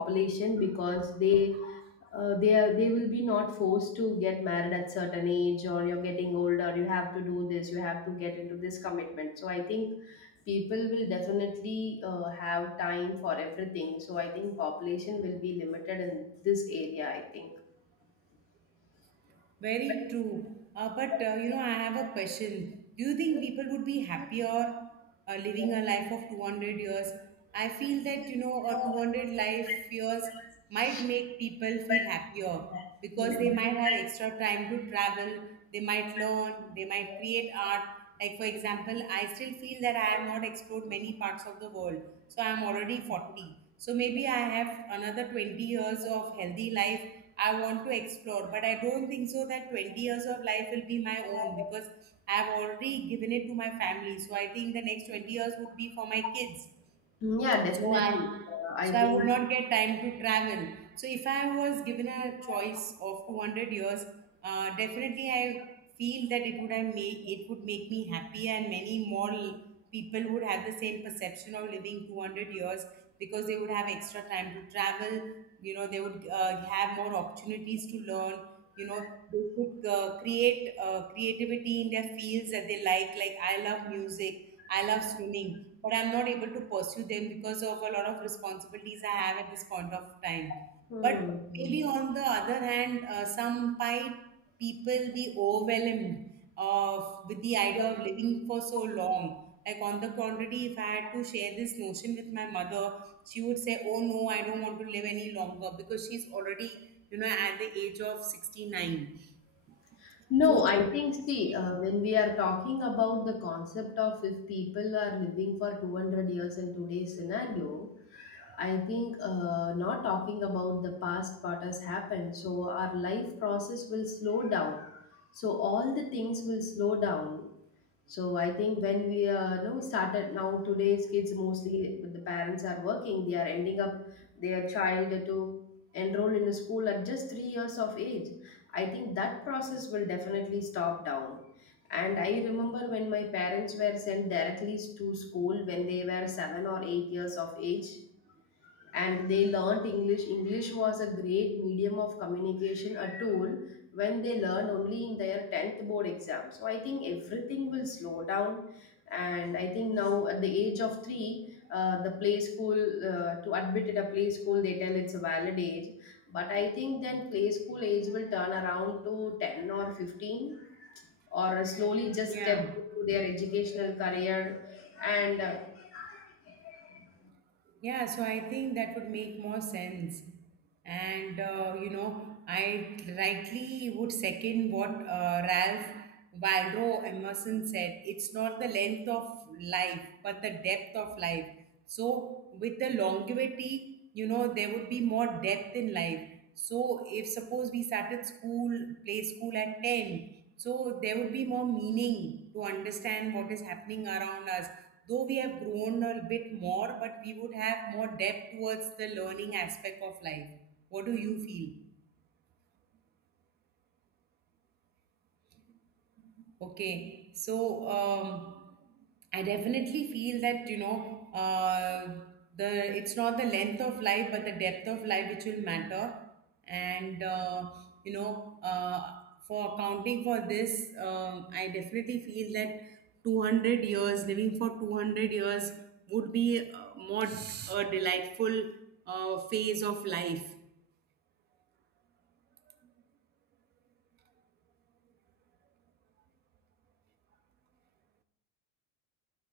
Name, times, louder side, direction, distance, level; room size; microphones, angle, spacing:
voice 1, 0.0-1.8 2.1-17.5 23.3-23.4 25.6-25.7 28.1-28.3 28.6-28.9 29.7-29.8 30.8-31.0 31.9-32.0 32.7-32.8 33.1-33.6 33.8-34.0 37.1-37.2 40.1-40.2 51.3-51.7 57.2-59.3 62.4-62.6 66.3-66.4 78.8-79.1 90.9-91.7 97.7-97.8 110.0-127.5 128.1-134.0 134.4-135.5 135.9-141.4 141.9-148.0 148.6-153.6 153.9-161.4 161.7-171.0 171.3-172.6 172.9-177.0, left 5 dB, 35° left, 1.6 m, -31 dB
voice 2, 19.6-32.7 33.0-51.9 52.3-56.5 57.8-58.6 58.9-84.4 84.7-90.5 91.0-91.2 91.5-94.3 94.6-109.3 110.5-110.6 111.4-111.5 118.4-118.6 172.3-172.7 177.8-180.4 180.8-191.6 191.9-200.3 200.6-210.6 210.9-211.7 216.6-218.7 219.3-226.3 226.7-233.0 233.2-240.6, right 9 dB, 25° right, 0.5 m, -33 dB
14.5 x 5.9 x 2.3 m
cardioid pair, 160°, 40 cm